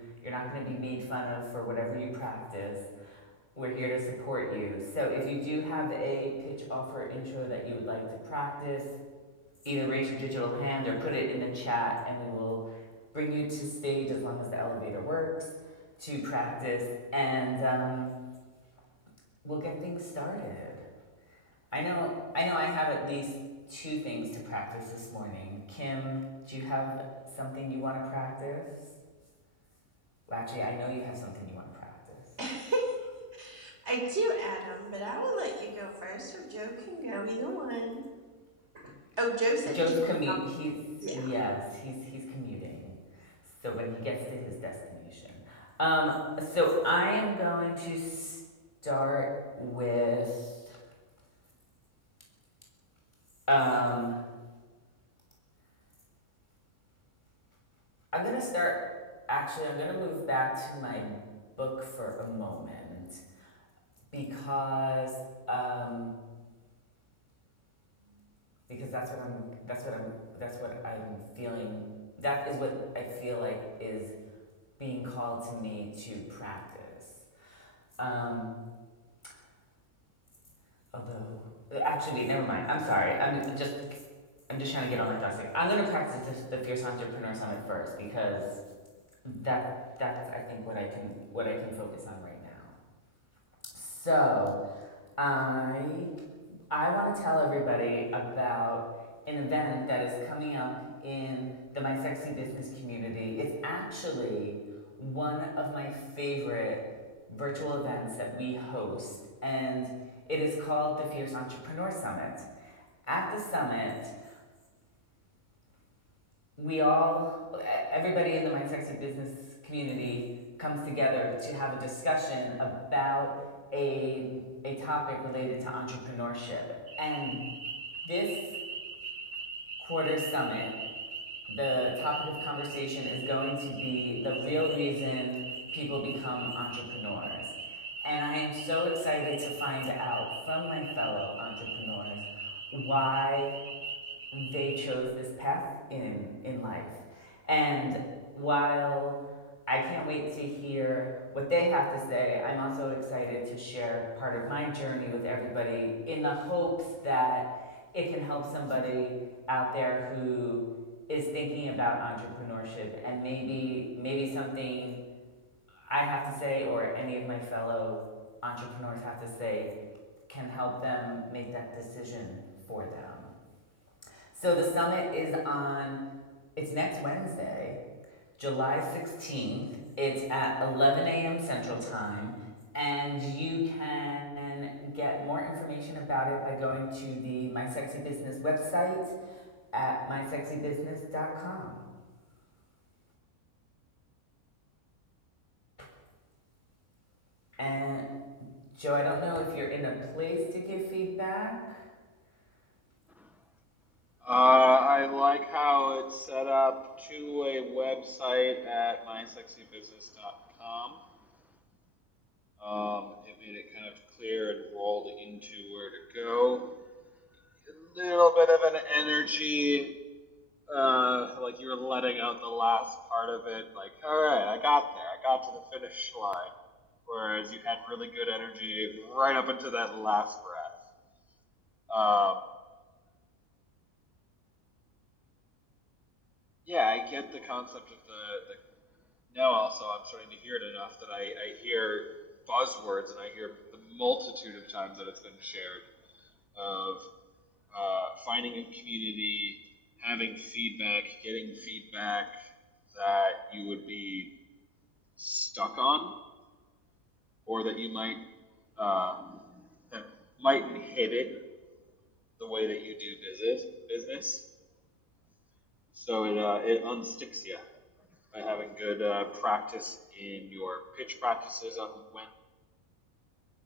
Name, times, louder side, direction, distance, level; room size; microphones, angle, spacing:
voice 1, 0.2-3.2 3.6-8.9 9.7-12.8 13.1-15.3 16.0-16.9 17.1-18.1 19.4-20.8 21.7-23.3 23.7-26.2 26.5-27.0 27.3-28.6 30.3-32.2 39.7-40.7 41.1-42.9 43.2-43.3 43.6-48.4 48.8-49.3 49.6-50.8 53.5-54.2 58.1-58.8 59.3-61.1 61.6-63.5 64.1-65.1 65.5-66.1 68.7-70.1 70.3-71.8 72.2-74.1 74.8-76.8 77.4-77.7 78.0-78.5 80.9-83.7 84.5-88.4 89.2-89.7 90.0-92.7 93.7-96.1 96.7-98.8 99.3-101.5 101.7-104.6 105.0-106.8 107.3-109.1 109.4-109.9 110.3-112.3 112.6-114.4 116.6-119.3 119.6-120.3 120.6-126.6 127.0-127.4 128.0-128.4 129.8-130.7 131.5-135.4 135.7-137.4 138.0-142.4 142.7-143.5 144.3-148.0 148.3-149.2 149.7-159.1 159.5-160.6 161.1-164.9 165.8-168.0 168.4-169.7 170.3-172.4 172.7-173.3 174.1-176.0 176.6-177.8 178.4-179.6 180.0-182.5 182.7-189.4 189.7-191.8 195.8-195.9 197.5-198.1 198.8-201.9, equal, 30° left, 6.9 m, -32 dB
voice 2, 32.4-32.9 33.3-38.0 38.7-39.8 41.0-41.3, right 1 dB, 45° right, 5.6 m, -33 dB
sound 1, 126.9-145.0, right 4 dB, 80° right, 2.3 m, -40 dB
voice 3, 204.2-211.0 212.6-216.8 217.7-219.9 220.7-226.5 227.1-230.8 231.9-232.4 236.7-238.6 239.3-242.1 242.5-245.8 246.6-247.1 247.7-249.6 250.0-252.5 252.9-254.3 255.2-256.1 257.5-258.2 258.8-259.4 259.9-260.1 260.4-261.4 262.4-264.4 266.0-267.7 268.3-272.3, left 2 dB, ahead, 1.0 m, -31 dB
22.0 x 21.0 x 8.0 m
omnidirectional pair, 1.5 m